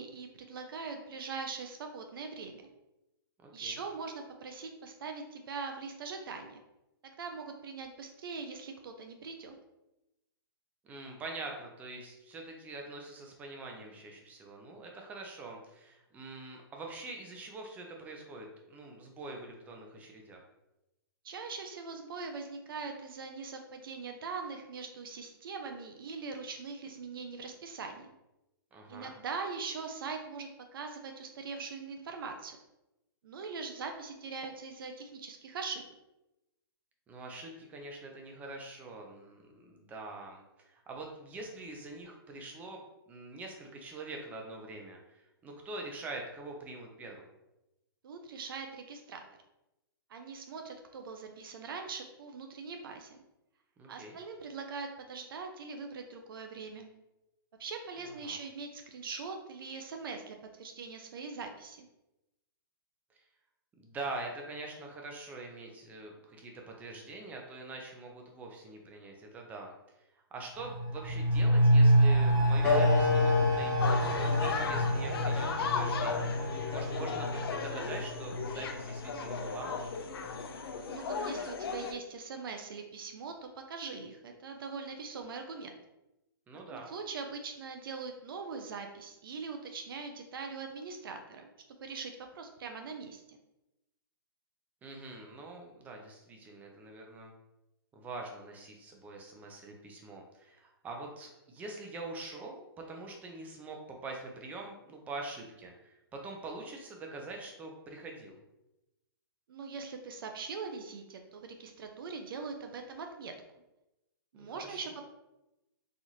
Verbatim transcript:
и предлагают ближайшее свободное время. Окей. Еще можно попросить поставить тебя в лист ожидания. Тогда могут принять быстрее, если кто-то не придет. М, понятно, то есть все-таки относятся с пониманием чаще всего. Ну, это хорошо. М, а вообще из-за чего все это происходит? Ну, сбои в электронных очередях. Чаще всего сбои возникают из-за несовпадения данных между системами или ручных изменений в расписании. Ага. Иногда еще сайт может показывать устаревшую информацию, ну или же записи теряются из-за технических ошибок. Ну, ошибки, конечно, это нехорошо. М, да. А вот если из-за них пришло м, несколько человек на одно время, ну кто решает, кого примут первым? Тут решает регистратор. Они смотрят, кто был записан раньше по внутренней базе, а Окей. остальным предлагают подождать или выбрать другое время. Вообще полезно Ага. еще иметь скриншот или эс эм эс для подтверждения своей записи. Да, это, конечно, хорошо иметь э, какие-то подтверждения, а то иначе могут вовсе не принять. Это да. А что вообще делать, если мою запись не ведут на импорт? Ну, даже если не придет подтверждение. Может, можно быстро доказать, что запись действительно была? Ну вот если у тебя есть эс эм эс или письмо, то покажи их. Это довольно весомый аргумент. В Ну таком да. случае обычно делают новую запись или уточняют детали у администратора, чтобы решить вопрос прямо на месте. Мгм. Ну да, действительно, это, наверное, важно носить с собой эс эм эс или письмо. А вот если я ушел, потому что не смог попасть на прием, ну, по ошибке, потом получится доказать, что приходил? Ну, если ты сообщил о визите, то в регистратуре делают об этом отметку. Ну, Можно еще хорошо.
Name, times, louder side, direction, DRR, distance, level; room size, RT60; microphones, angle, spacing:
voice 1, 0.0-2.6 3.5-6.6 7.2-9.5 21.2-28.1 28.9-32.6 33.2-35.8 48.0-49.2 50.1-53.2 53.9-56.9 57.6-61.9 80.8-85.7 86.7-91.5 91.8-93.4 109.5-113.3 114.3-115.0, right 4 dB, 65° right, 5 dB, 0.5 m, -42 dB
voice 2, 3.4-3.8 10.8-20.4 28.7-29.1 37.1-42.8 43.1-47.2 53.8-54.2 58.0-58.4 63.8-69.7 70.1-79.7 86.5-86.9 94.8-97.3 97.9-108.4 114.4-114.8, right 2 dB, 10° right, 1 dB, 0.5 m, -44 dB
sound 1, 70.5-80.0 80.3-80.4, equal, 35° right, 0.9 m, -28 dB
sound 2, 72.6-77.7, left 4 dB, 10° left, 0.8 m, -33 dB
sound 3, 73.8-81.9, left 5 dB, 75° left, 0.5 m, -36 dB
4.0 x 2.5 x 3.0 m, 0.93 s
hypercardioid pair, 150°, 13 cm